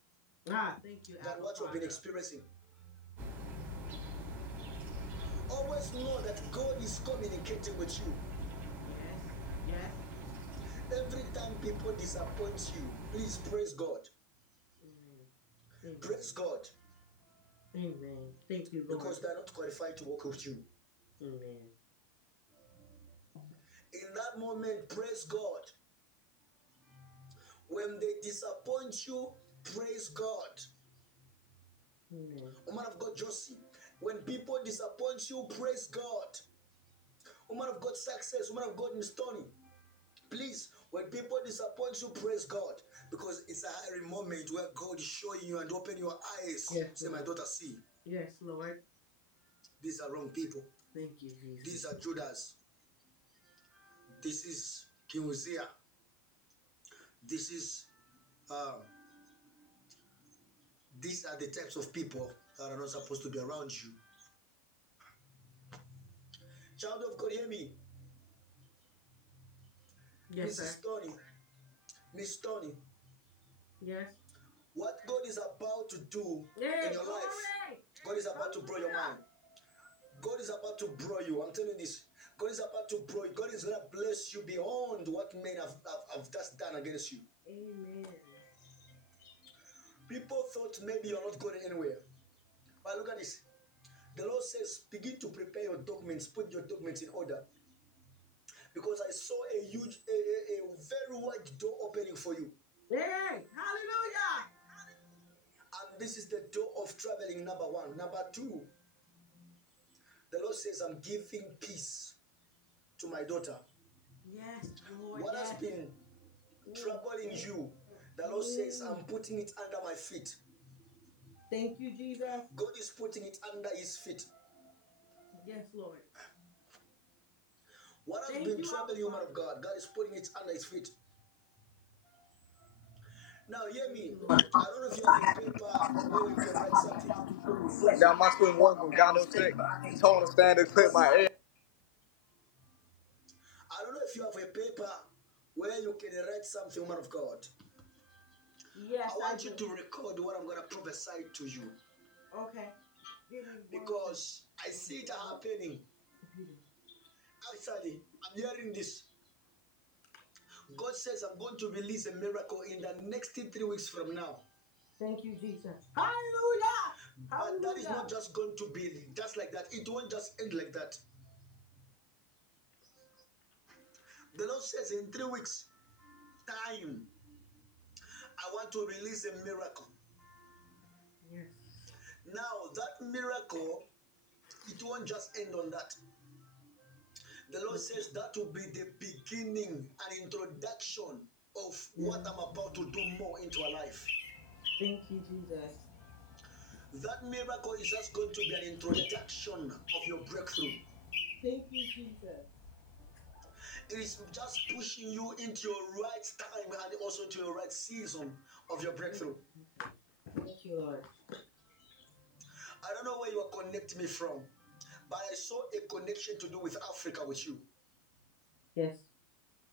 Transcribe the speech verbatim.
Ah, thank you, than Abba what you've been Father. experiencing. Always know that God is communicating with you. Yes, yes. Every time people disappoint you, please praise God. Amen. Praise God. Amen. Thank you, Lord. Because they are not qualified to walk with you. Amen. In that moment, praise God. When they disappoint you, praise God. Amen. Woman of God, Josie, when people disappoint you, praise God. Woman of God, Success, woman of God, Miss Tony, please, when people disappoint you, praise God. Because it's a higher moment where God is showing you and opening your eyes. Yes, say, Lord. My daughter, see. Yes, Lord. These are wrong people. Thank you, Jesus. These are Judas. This is King Uzziah. This is, um, these are the types of people that are not supposed to be around you. Child of God, hear me. Yes, Missus Sir. Tony. Miss Tony. Yes. What God is about to do yeah, in your life, right. God is about to blow your mind. God is about to blow you. I'm telling you this. God is about to blow you. God is going to bless you beyond what men have, have, have just done against you. Amen. People thought maybe you're not going anywhere. But look at this. The Lord says, begin to prepare your documents. Put your documents in order. Because I saw a huge, a, a, a very wide door opening for you. Hey, hallelujah. And this is the door of traveling, number one. Number two, the Lord says, I'm giving peace to my daughter. Yes, Lord. What yes. has been troubling you, the Lord mm. says, I'm putting it under my feet. Thank you, Jesus. God is putting it under his feet. Yes, Lord. What has Thank been you, troubling you, man of God, God is putting it under his feet. Now, hear me. I don't know if you have a paper where you can write something. Now, my screen working. Got no check. Told him to stand and clip my ear. I don't know if you have a paper where you can write something, man of God. Yes, I want I you to record what I'm going to prophesy to you. Okay. Because I see it happening. Actually, I'm hearing this. God says I'm going to release a miracle in the next three weeks from now. Thank you, Jesus. Hallelujah! But Hallelujah. That is not just going to be just like that. It won't just end like that. The Lord says in three weeks' time, I want to release a miracle. Yes. Now, that miracle, it won't just end on that. The Lord says that will be the beginning and introduction of what I'm about to do more into our life. Thank you, Jesus. That miracle is just going to be an introduction of your breakthrough. Thank you, Jesus. It is just pushing you into your right time and also to your right season of your breakthrough. Thank you, Lord. I don't know where you are connecting me from, but I saw a connection to do with Africa with you. Yes.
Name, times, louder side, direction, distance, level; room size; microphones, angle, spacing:
voice 1, 0.5-1.3 1.6-2.0 8.9-9.3 9.6-9.9 14.8-15.2 15.8-16.1 17.7-19.1 21.2-21.7 23.3-23.5 32.1-32.6 46.7-47.3 48.1-48.7 50.9-51.8 70.3-70.7 73.8-74.1 76.6-77.7 78.3-79.1 87.5-88.9 89.2-89.5 102.9-104.4 114.2-115.5 116.7-117.0 117.2-117.4 117.9-118.0 118.2-119.0 121.5-122.4 125.3-126.0 128.3-129.2 133.9-134.5 148.7-149.6 152.3-152.7 153.0-153.9 155.0-155.4 156.3-156.6 160.1-160.2 165.0-166.9 167.3-168.1 181.2-182.0 184.4-184.8 187.7-188.0 192.0-192.3 192.7-192.8 194.8-195.8 198.9-199.0 201.4-202.4 203.3-203.5 208.7-208.8 209.1-209.2 209.8-209.9 210.3-211.4 211.8-212.0 218.8-219.0, left 4 dB, 60° left, 3.0 m, -40 dB
voice 2, 1.2-2.4 5.5-8.2 10.7-14.0 16.0-16.6 18.9-20.6 23.9-25.6 27.7-29.3 29.6-30.6 32.7-33.6 34.0-36.3 37.5-39.4 40.3-40.7 40.9-42.7 43.1-46.8 47.0-47.7 49.8-50.5 51.6-52.5 54.2-54.8 55.1-55.7 57.2-57.8 58.5-58.8 60.9-62.3 62.6-63.9 66.8-67.7 70.4-71.1 72.1-72.7 74.8-76.4 76.8-77.5 78.0-79.2 80.1-87.2 90.1-92.0 92.8-93.4 94.2-97.4 98.7-102.5 104.0-104.4 104.7-104.8 105.7-108.6 110.3-112.1 113.0-113.6 115.1-115.9 116.7-117.7 118.2-120.3 122.5-124.1 125.2-125.6 126.2-126.3 128.1-130.8 133.2-134.1 134.6-137.1 143.7-145.0 145.6-147.3 149.1-151.7 153.5-153.6 153.9-155.8 157.4-158.0 158.3-159.0 160.5-164.4 167.2-170.9 174.3-175.6 176.0-177.0 178.1-179.8 180.2-180.5 182.0-183.8 184.7-185.8 187.3-191.2 191.5-194.1 196.9-200.8 203.6-209.3 212.6-214.4 214.8-217.6, right 3 dB, ahead, 3.3 m, -41 dB
sound 1, 3.2-13.6, left 1 dB, 15° right, 4.0 m, -42 dB
voice 3, 134.3-134.6 135.1-135.3 135.8-141.3, left 14 dB, 85° left, 0.4 m, -25 dB
sound 2, 192.0-204.7, left 6 dB, 30° left, 2.4 m, -41 dB
11.5 x 9.2 x 2.2 m
supercardioid pair, 170°, 11 cm